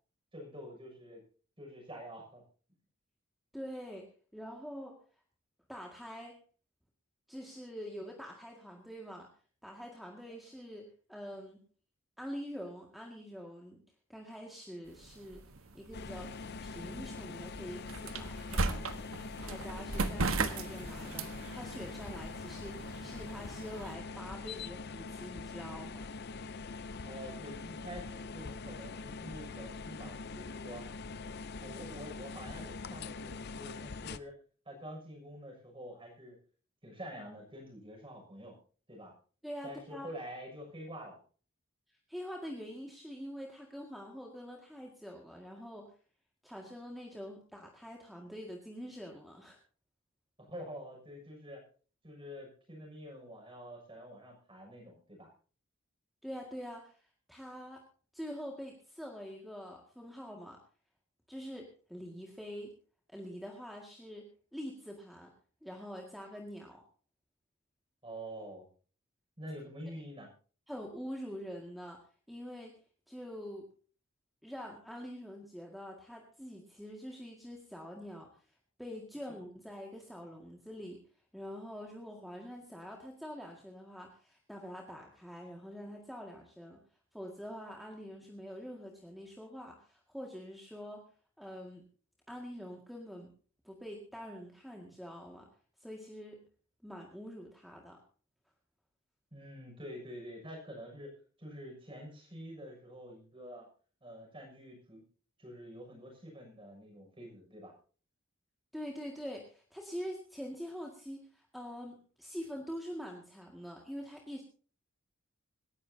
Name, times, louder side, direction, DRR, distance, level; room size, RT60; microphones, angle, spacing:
voice 1, 0.3-1.2 1.6-2.4 27.0-30.9 31.6-34.4 34.6-36.4 36.8-38.6 38.9-39.1 39.6-41.2 50.4-51.6 52.0-55.3 68.0-68.7 69.4-70.3 99.3-103.7 104.0-105.0 105.4-107.7, equal, 25° right, 0 dB, 6.5 m, -47 dB
voice 2, 3.5-5.0 5.7-6.4 7.3-9.3 9.6-11.6 12.2-13.8 14.1-26.1 39.4-40.1 41.9-45.9 46.4-49.6 56.2-57.8 58.1-60.6 61.3-62.7 63.1-65.3 65.6-66.8 70.7-72.8 73.1-73.7 74.4-81.0 81.3-86.8 87.1-91.1 91.4-91.8 92.3-93.3 93.6-95.5 95.8-96.4 96.8-98.0 108.7-114.4, equal, ahead, 0 dB, 2.0 m, -45 dB
sound 1, 14.9-23.9, right 3 dB, 85° right, 1.3 m, -38 dB
sound 2, 15.9-34.2, left 4 dB, 50° left, 0.6 m, -43 dB
26.0 x 11.0 x 2.8 m, 0.40 s
head